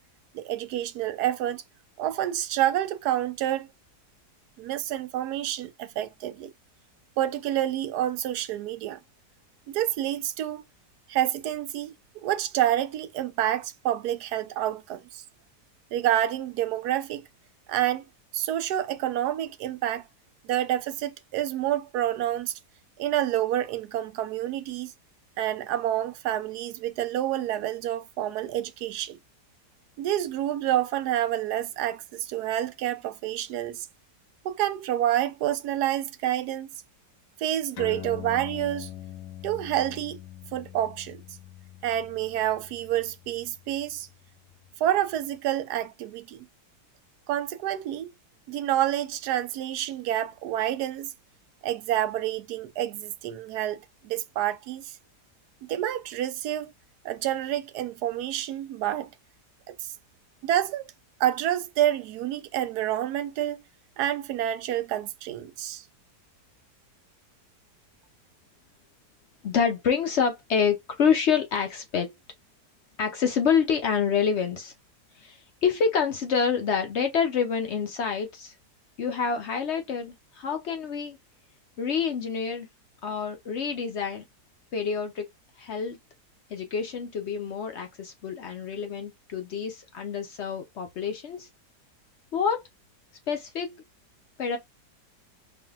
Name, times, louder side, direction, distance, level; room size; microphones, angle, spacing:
voice 1, 0.3-1.6 2.0-3.7 4.6-6.5 7.2-9.0 9.7-10.6 11.1-11.9 12.2-15.2 15.9-17.3 17.7-18.0 18.3-20.0 20.4-22.5 23.0-24.9 25.4-29.2 30.0-33.9 34.4-36.7 37.4-38.9 39.4-40.2 40.5-41.2 41.8-44.1 44.8-46.5 47.3-48.1 48.5-51.1 51.6-55.0 55.6-56.7 57.0-59.1 59.7-59.9 60.4-60.9 61.2-63.6 64.0-65.8, right 12 dB, 75° right, 1.1 m, -28 dB
sound 1, 37.7-44.7, left 13 dB, 85° left, 1.2 m, -43 dB
voice 2, 69.4-72.1 73.0-74.7 75.2-78.5 79.0-81.2 81.8-82.7 83.0-84.2 84.7-85.3 85.6-86.0 86.5-91.5 92.3-92.6 93.3-93.8 94.4-94.6, left 6 dB, 60° left, 0.7 m, -27 dB
5.1 x 2.7 x 2.2 m
omnidirectional pair, 1.8 m